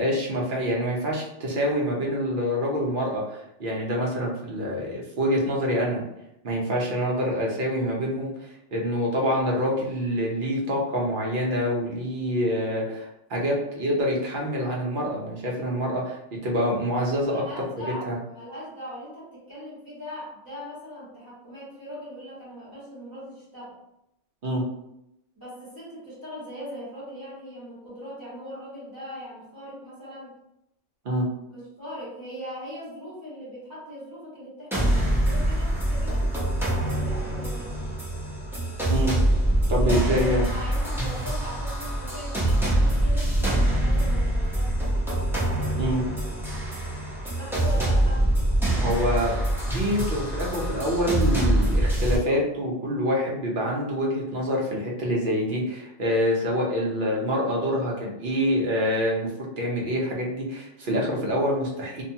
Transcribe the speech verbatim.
يبقاش ما ينفع يعني ما ينفعش التساوي ما بين الرجل والمرأة. يعني ده مثلا في ال- في وجهة نظري أنا، ما ينفعش أنا أقدر أساوي ما بينهم. إنه طبعا الراجل ليه طاقة معينة وليه آه، حاجات يقدر يتحمل عن المرأة. أنا شايف إن المرأة تبقى معززة أكتر ملهاش في بيتها. دعوة ملهاش دعوة اللي انت بتتكلم فيه ده ده مثلا تحكمات في راجل بيقول لك انا ما اقبلش ان مراتي تشتغل. مم. بس الست بتشتغل زيها زي الراجل، يعني هي من القدرات، يعني هو الراجل ده يعني خارق مثلا؟ مم. مش خارق، هي هي الظروف اللي بيتحط، هي ظروفك اللي بتحكم فيك. الراجل نفس الكلام، هي اولويات. مم. طب إزاي يعني؟ يعني انا موظفة عشان انت شايف ان انا عندي شغل، لازم ابقى موظفة. مم. صح ولا لا؟ هو دي في الآخر وفي الأول اختلافات، وكل واحد بيبقى عنده وجهة نظر في الحتة اللي زي دي. آه سواء ال- المرأة دورها كان إيه، آه المفروض تعمل إيه، الحاجات دي في الآخر وفي الأول مستحيل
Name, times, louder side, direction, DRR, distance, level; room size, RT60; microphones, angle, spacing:
voice 1, 0.0-6.0 6.4-8.3 8.7-17.4 18.1-18.2 24.4-24.6 31.0-31.2 38.9-39.1 39.7-40.4 45.8-46.0 48.8-49.4 49.7-59.3 59.6-62.0, equal, 50° right, -2 dB, 0.8 m, -26 dB
voice 2, 17.3-23.8 25.3-30.4 31.5-37.7 39.8-44.8 47.2-48.3, equal, 20° right, -9 dB, 0.9 m, -40 dB
sound 1, 34.7-52.2, right 1 dB, 5° right, 0.5 m, -24 dB
2.6 x 2.3 x 2.7 m, 0.84 s
omnidirectional pair, 1.2 m